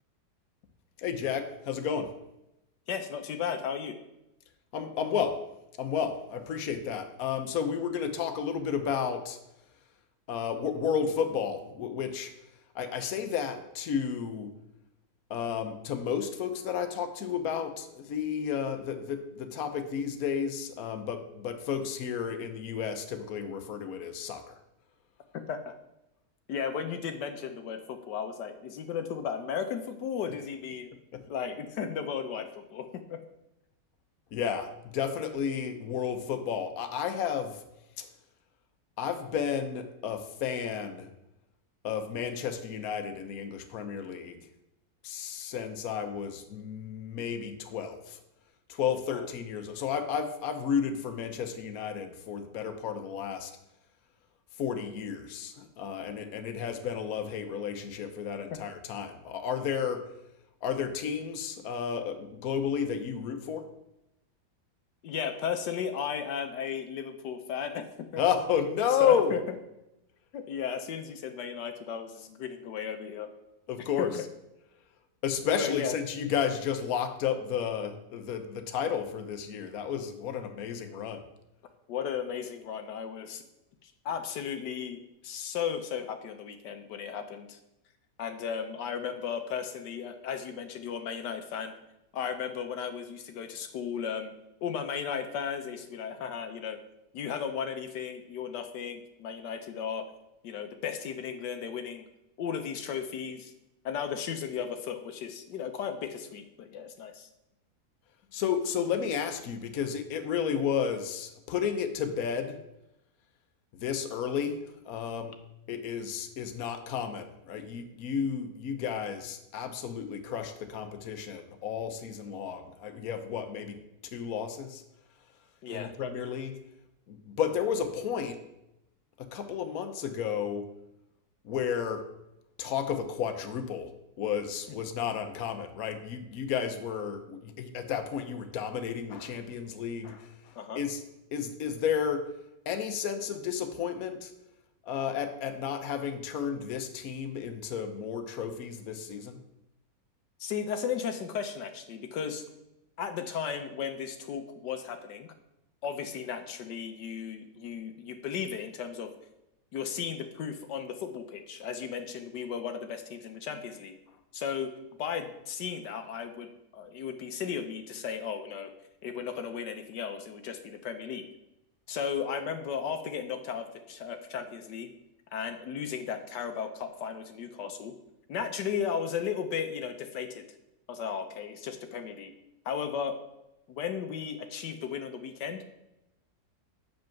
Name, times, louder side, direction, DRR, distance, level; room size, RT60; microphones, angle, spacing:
voice 1, 1.0-2.1 4.7-5.5 5.8-9.4 10.3-12.3 12.7-14.5 15.3-24.5 31.1-31.2 34.3-37.6 38.0-38.1 39.0-41.1 41.8-44.4 45.0-48.2 48.7-53.5 54.6-60.1 60.6-63.7 68.2-69.4 73.7-74.2 75.2-81.2 108.3-112.6 113.7-114.6 114.8-115.4 115.7-124.8 125.7-126.6 127.1-128.4 129.2-130.7 131.4-132.1 132.6-133.9 134.2-141.0 141.3-142.3 142.7-144.3 144.9-149.4, left 7 dB, 65° left, 7 dB, 1.2 m, -32 dB
voice 2, 2.9-4.0 25.5-25.8 26.5-30.9 31.3-33.2 49.1-49.3 58.5-58.6 65.0-68.2 69.0-69.4 70.3-73.3 74.0-74.2 75.6-75.9 81.9-83.4 83.8-87.6 88.2-91.8 92.1-94.3 94.6-96.8 97.1-100.1 100.4-102.1 102.4-103.5 103.8-107.3 125.6-125.9 134.7-134.8 140.5-140.8 150.4-152.4 153.0-155.3 155.8-159.1 159.7-163.9 164.3-164.7 165.0-168.7 169.0-171.3 171.9-174.9 175.3-178.0 178.3-180.4 180.9-182.3 182.6-183.2 183.7-185.6, left 7 dB, 85° left, 7 dB, 1.4 m, -35 dB
8.0 x 5.3 x 5.9 m, 0.87 s
omnidirectional pair, 1.8 m